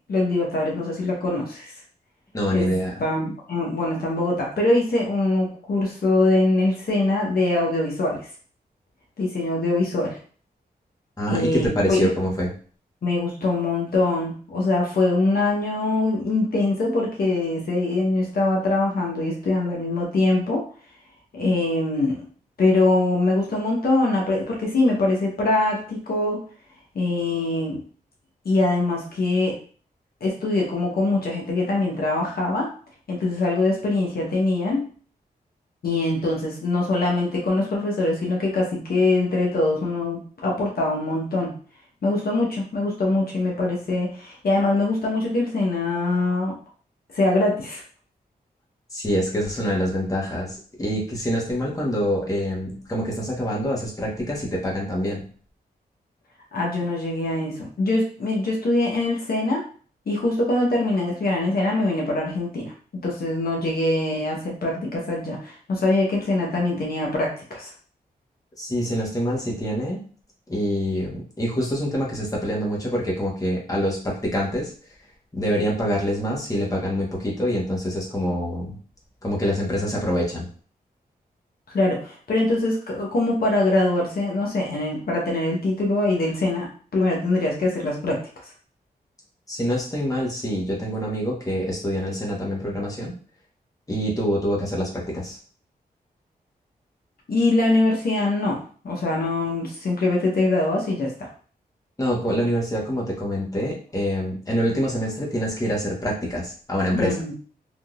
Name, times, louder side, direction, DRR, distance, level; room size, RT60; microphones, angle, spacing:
voice 1, 0.1-1.7 2.5-2.7 3.0-8.2 9.2-10.2 11.3-12.1 13.0-20.6 21.3-22.2 22.6-26.4 26.9-27.8 28.4-29.5 30.2-32.7 33.1-34.8 35.8-41.5 42.0-46.5 47.1-47.8 56.5-59.6 60.1-62.7 63.0-67.7 81.7-86.7 86.9-88.4 97.3-98.6 98.8-101.3 106.9-107.3, left 2 dB, 65° left, -2 dB, 1.0 m, -23 dB
voice 2, 2.3-2.9 11.2-12.5 48.9-55.2 68.6-70.0 70.5-74.7 75.3-78.8 79.2-80.5 89.5-93.1 93.9-95.4 102.0-107.2, equal, 20° left, -3 dB, 1.2 m, -25 dB
3.6 x 2.8 x 2.4 m, 0.43 s
cardioid pair, 70°, 17 cm